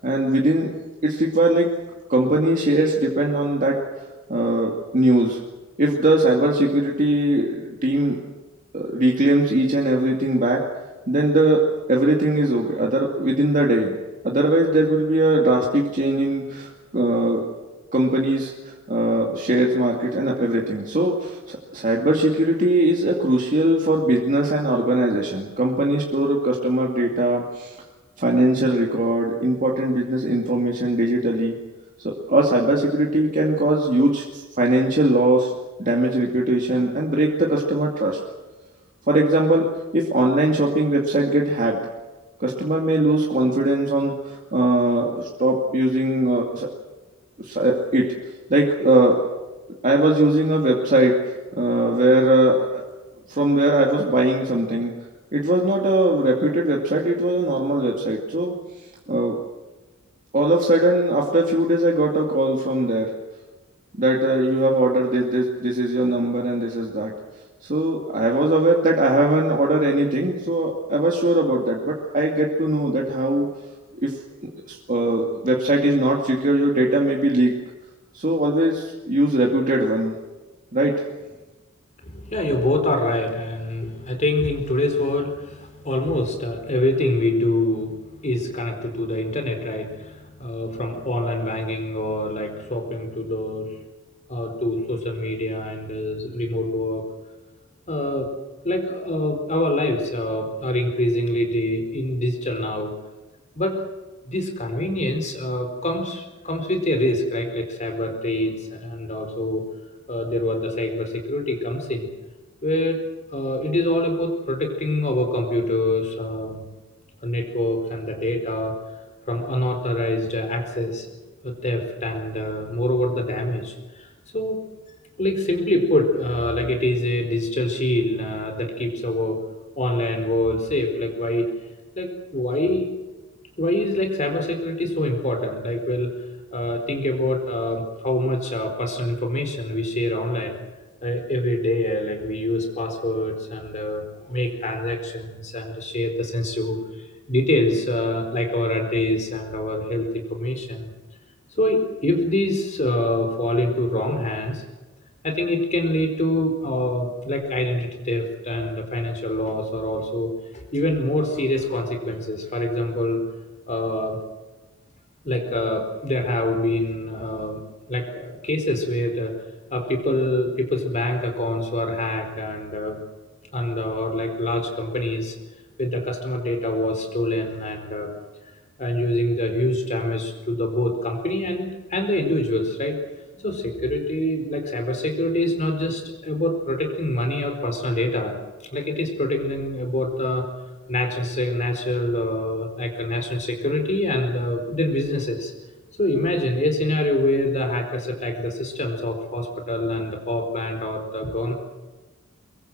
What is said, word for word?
and within it's require like company shares depend on that uh, news. If the cyber security team uh, reclaims each and everything back, then the everything is okay other within the day. Otherwise there will be a drastic change in uh, companies uh, shares market and everything. So cyber security is a crucial for business and organization. Companies store customer data, financial record, important business information digitally. So, or cybersecurity can cause huge financial loss, damage reputation, and break the customer trust. For example, if online shopping website get hacked, customer may lose confidence on uh, stop using uh, s- s- it. Like uh, I was using a website uh, where uh, from where I was buying something. It was not a reputed website; it was a normal website. So. Uh, all of a sudden after a few days I got a call from there that uh, you have ordered this, this this is your number and this is that. So I was aware that I haven't ordered anything, so I was sure about that, but I get to know that how if uh, website is not secure your data may be leaked. So always use reputed one, right? Yeah, you both are right. And I think in today's world, almost uh, everything we do is connected to the internet, right? Uh, from online banking or like shopping to those uh, to social media and there's remote work. Uh, like uh, our lives uh, are increasingly di- in digital now, but this convenience uh, comes comes with a risk, right? Like cyber threats, and also uh, there was the cyber security comes in, where uh, it is all about protecting our computers, uh, networks, and the data from unauthorized access, uh, theft, and uh, moreover the damage. So, like simply put, uh, like it is a digital shield uh, that keeps our online world safe. Like why, like why why is like cybersecurity so important? Like, well, uh, think about uh, how much uh, personal information we share online uh, every day. Uh, like we use passwords and uh, make transactions and share the sensitive details uh, like our address and our health information. So if these uh, fall into wrong hands, I think it can lead to uh, like identity theft and financial loss, or also even more serious consequences. For example, uh, like uh, there have been uh, like cases where uh, uh, people people's bank accounts were hacked, and uh, and uh, or like large companies where the customer data was stolen, and uh, and using the huge damage to the both company and and the individuals, right? So security, like cyber security, is not just about protecting money or personal data. Like it is protecting about the national se- national uh, like a national security and uh, their businesses. So imagine a scenario where the hackers attack the systems of hospital and the power plant or the government,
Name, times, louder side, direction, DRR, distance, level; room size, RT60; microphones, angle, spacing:
voice 1, 0.0-0.7 1.0-1.7 2.1-3.8 4.3-5.4 5.8-8.2 8.7-10.6 11.1-11.6 11.9-13.9 14.2-17.4 17.9-27.7 28.2-31.5 32.0-35.5 35.8-38.2 39.1-39.6 39.9-41.8 42.4-46.7 47.4-48.0 48.5-49.2 49.8-52.8 53.3-54.9 55.3-58.5 59.1-59.3 60.3-63.1 64.0-67.1 67.6-73.5 73.9-74.1 74.4-77.5 78.1-80.1 80.7-80.9, right 1 dB, 40° right, -1 dB, 2.4 m, -20 dB
voice 2, 82.0-93.8 94.3-97.0 97.9-98.3 98.6-102.9 103.6-103.8 104.3-109.6 110.1-112.1 112.6-113.0 113.3-116.6 117.2-118.7 119.3-121.1 121.4-124.6 125.2-129.4 129.8-131.5 132.0-132.9 133.6-136.1 136.5-140.6 141.0-146.8 147.3-150.9 151.6-154.6 155.2-160.3 160.7-163.2 163.7-164.2 165.2-167.6 167.9-169.3 169.7-173.0 173.5-175.4 175.8-178.1 178.8-183.0 183.4-188.3 188.7-190.4 190.9-195.5 196.0-201.5, left 1 dB, 40° left, 5 dB, 4.6 m, -25 dB
24.5 x 21.5 x 7.8 m, 1.2 s
head